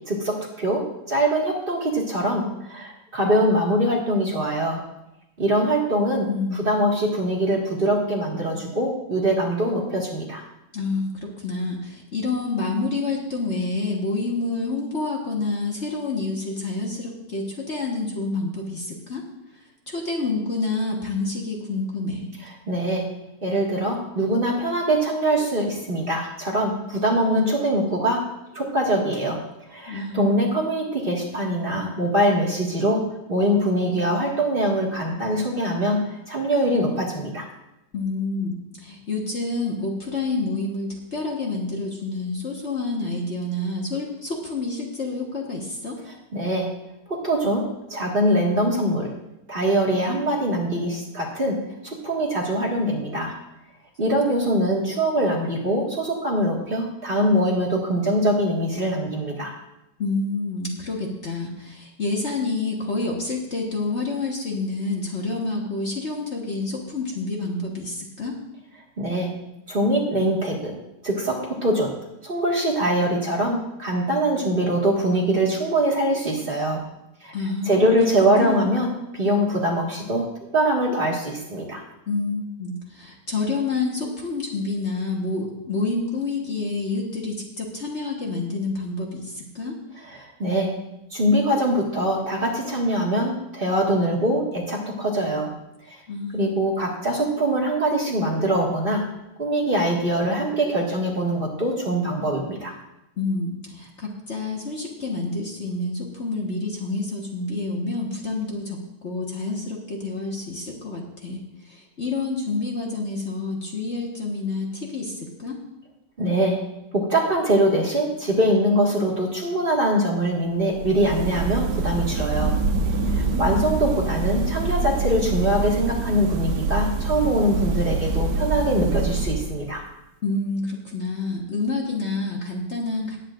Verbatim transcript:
즉석 투표, 짧은 협동 퀴즈처럼 가벼운 마무리 활동이 좋아요. 이런 활동은 음. 부담 없이 분위기를 부드럽게 만들어주고 유대감도 높여줍니다. 아, 그렇구나. 이런 마무리 활동 외에 모임을 홍보하거나 새로운 이웃을 자연스럽게 초대하는 좋은 방법이 있을까? 초대 문구나 방식이 궁금해. 네, 예를 들어 누구나 편하게 참여할 수 있습니다.처럼 부담 없는 초대 문구가 효과적이에요. 동네 커뮤니티 게시판이나 모바일 메시지로 모임 분위기와 활동 내용을 간단히 소개하면 참여율이 높아집니다. 음, 요즘 오프라인 모임을 특별하게 만들어주는 소소한 아이디어나 솔- 소품이 실제로 효과가 있어? 네, 포토존, 작은 랜덤 선물, 다이어리에 한마디 남기기 같은 소품이 자주 활용됩니다. 이런 요소는 추억을 남기고 소속감을 높여 다음 모임에도 긍정적인 이미지를 남깁니다. 음, 그러겠다. 예산이 거의 없을 때도 활용할 수 있는 저렴하고 실용적인 소품 준비 방법이 있을까? 네, 종이 네임태그, 즉석 포토존, 손글씨 다이어리처럼 간단한 준비로도 분위기를 충분히 살릴 수 있어요. 아, 재료를 그렇구나. 재활용하면 비용 부담 없이도 특별함을 더할 수 있습니다. 음, 저렴한 소품 준비나 모, 모임 꾸미기에 이웃들이 직접 참여하게 만드는 방법이 있을까? 네, 준비 과정부터 다 같이 참여하면 대화도 늘고 애착도 커져요. 아, 그리고 각자 소품을 한 가지씩 만들어 오거나 꾸미기 아이디어를 함께 결정해 보는 것도 좋은 방법입니다. 음, 각자 손쉽게 만들 수 있는 소품을 미리 정해서 준비해 오면 부담도 적고 자연스럽게 대화할 수 있을 것 같아. 이런 준비 과정에서 주의할 점이나 팁이 있을까? 네, 복잡한 재료 대신 집에 있는 것으로도 충분하다는 점을 미리 미리 안내하면 부담이 줄어요. 완성도보다는 참여 자체를 중요하게 생각하는 분위기가 처음 오는 분들에게도 편하게 느껴질 수 있습니다. 음, 그렇구나. 음악이나 간단한 가-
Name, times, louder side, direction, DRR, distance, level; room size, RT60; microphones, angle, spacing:
voice 1, 0.1-4.8 5.4-10.4 22.4-23.1 23.4-28.2 28.5-29.4 29.7-33.0 33.3-36.0 36.3-37.5 46.3-46.7 47.1-49.1 49.5-51.6 51.8-53.3 54.0-59.5 69.0-69.3 69.7-70.7 71.0-71.9 72.2-76.8 77.2-77.3 77.7-80.3 80.5-81.8 90.0-90.7 91.1-95.5 95.9-96.0 96.3-99.0 99.4-102.7 116.2-116.6 116.9-122.6 123.2-129.8, right 1 dB, 30° right, -2 dB, 1.9 m, -23 dB
voice 2, 6.3-6.8 10.7-19.2 19.9-22.3 29.9-30.5 37.9-46.0 60.0-68.4 77.3-77.9 78.3-78.8 82.1-89.8 96.1-96.5 103.2-115.6 123.0-123.7 130.2-133.2, left 3 dB, 40° left, -1 dB, 1.6 m, -28 dB
sound 1, 120.7-129.8, right 3 dB, 80° right, 1.5 m, -25 dB
19.0 x 8.9 x 2.5 m, 0.90 s
omnidirectional pair, 1.9 m